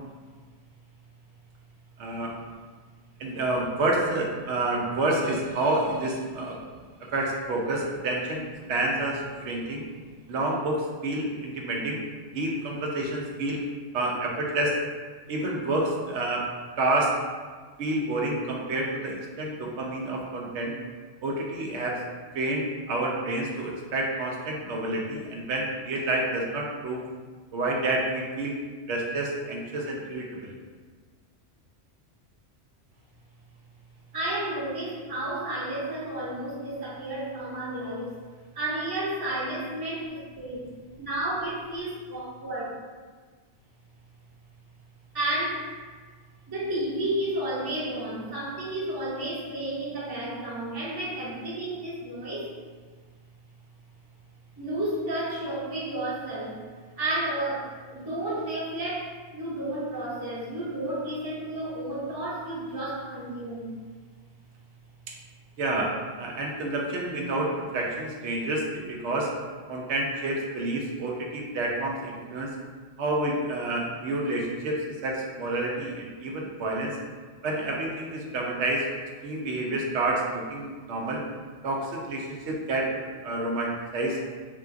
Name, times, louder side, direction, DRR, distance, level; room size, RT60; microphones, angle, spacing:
voice 1, 2.0-2.3 3.2-6.6 7.1-8.4 8.7-9.9 10.3-12.0 12.3-13.6 13.9-14.8 15.3-16.4 16.8-17.2 17.8-20.7 21.2-22.0 22.3-27.0 27.5-28.6 28.9-30.5 65.6-69.4 69.7-72.5 73.0-77.0 77.4-78.9 79.2-81.2 81.6-84.2, right 2 dB, 90° right, -1 dB, 0.9 m, -29 dB
voice 2, 34.1-38.2 38.5-40.6 41.0-42.6 45.1-45.7 46.5-52.5 54.6-56.5 57.0-63.7, right 1 dB, 25° right, -8 dB, 0.6 m, -32 dB
3.6 x 2.3 x 2.5 m, 1.5 s
omnidirectional pair, 1.2 m